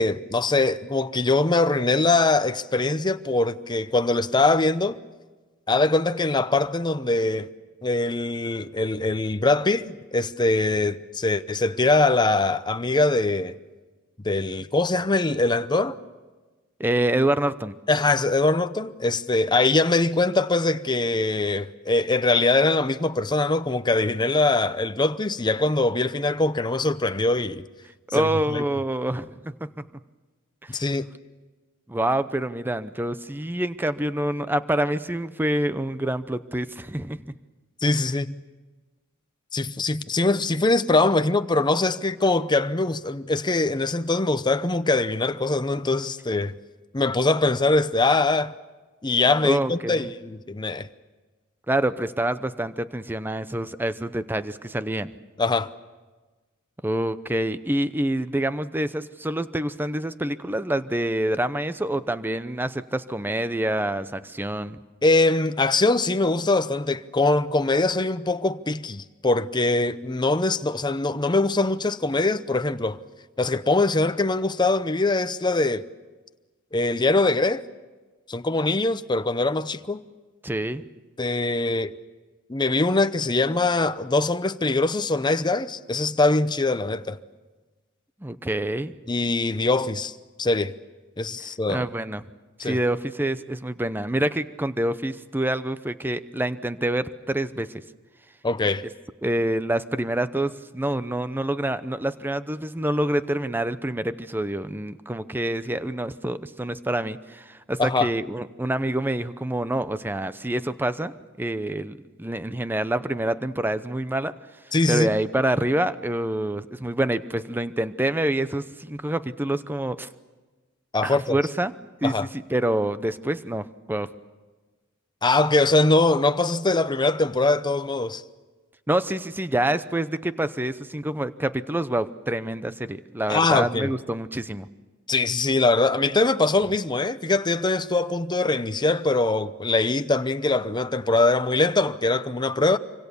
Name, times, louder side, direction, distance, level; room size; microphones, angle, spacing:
voice 1, 0.0-5.0 5.7-7.5 7.8-13.6 14.2-16.0 17.9-27.6 28.1-28.6 30.7-31.1 37.8-38.4 39.5-46.5 46.9-48.5 49.0-50.9 55.4-55.7 65.0-73.0 73.4-75.9 76.7-77.6 78.3-80.0 81.2-82.0 82.5-87.2 89.1-90.7 91.2-91.8 92.6-92.8 98.4-98.8 107.8-108.1 114.7-115.1 120.9-121.4 122.0-122.3 125.2-128.2 133.3-133.9 135.1-142.8, left 2 dB, 20° left, 0.7 m, -22 dB
voice 2, 16.8-17.7 28.1-29.8 30.6-30.9 31.9-37.3 49.4-50.1 51.7-55.1 56.8-64.8 80.4-80.8 88.2-88.9 91.7-92.2 92.6-97.8 99.2-114.3 114.9-120.1 121.0-121.7 122.0-124.1 128.9-134.7, right 1 dB, 10° right, 0.7 m, -27 dB
26.0 x 25.5 x 7.0 m
head